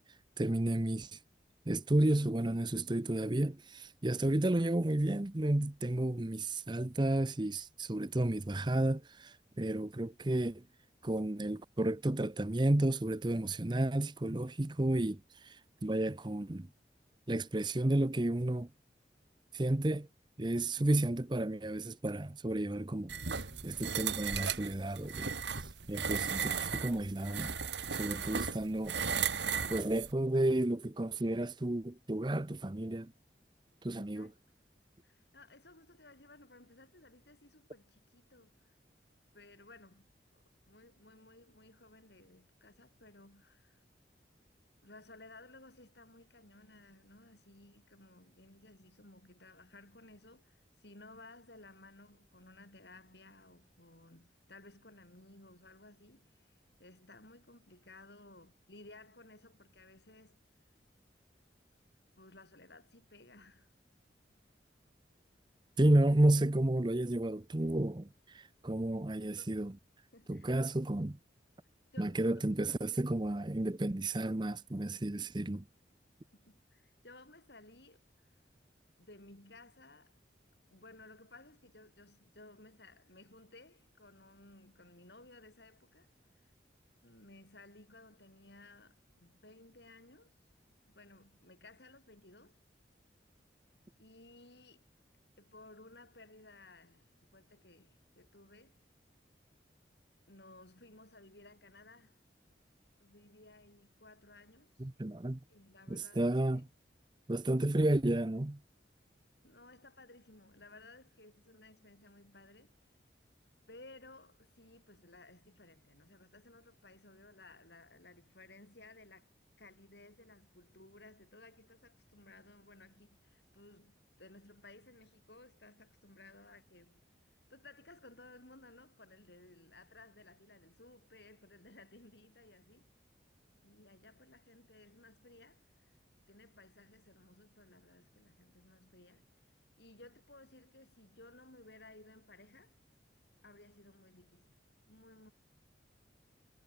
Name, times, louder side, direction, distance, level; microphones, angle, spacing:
voice 1, 0.4-1.2 1.7-10.6 11.0-15.6 15.8-16.7 17.3-18.7 19.5-20.1 20.4-27.5 28.0-29.0 29.7-33.1 33.8-34.3 65.8-69.7 70.3-71.2 72.0-75.6 104.8-105.4 105.9-106.6 107.3-108.6, right 1 dB, 25° right, 0.7 m, -32 dB
sound 1, 23.1-30.1, right 6 dB, 75° right, 2.1 m, -36 dB
voice 2, 33.9-34.3 35.0-38.8 39.3-43.8 44.8-60.4 62.2-63.7 69.3-69.7 70.1-70.5 71.9-72.4 76.3-78.5 79.0-80.2 80.7-86.5 87.0-90.4 90.9-92.6 94.0-94.9 95.4-98.8 100.3-102.2 103.0-104.9 105.5-106.7 109.4-112.8 113.7-127.0 127.5-132.9 133.6-135.9 136.3-142.8 143.4-144.6 144.9-145.3, left 2 dB, 70° left, 7.0 m, -58 dB
head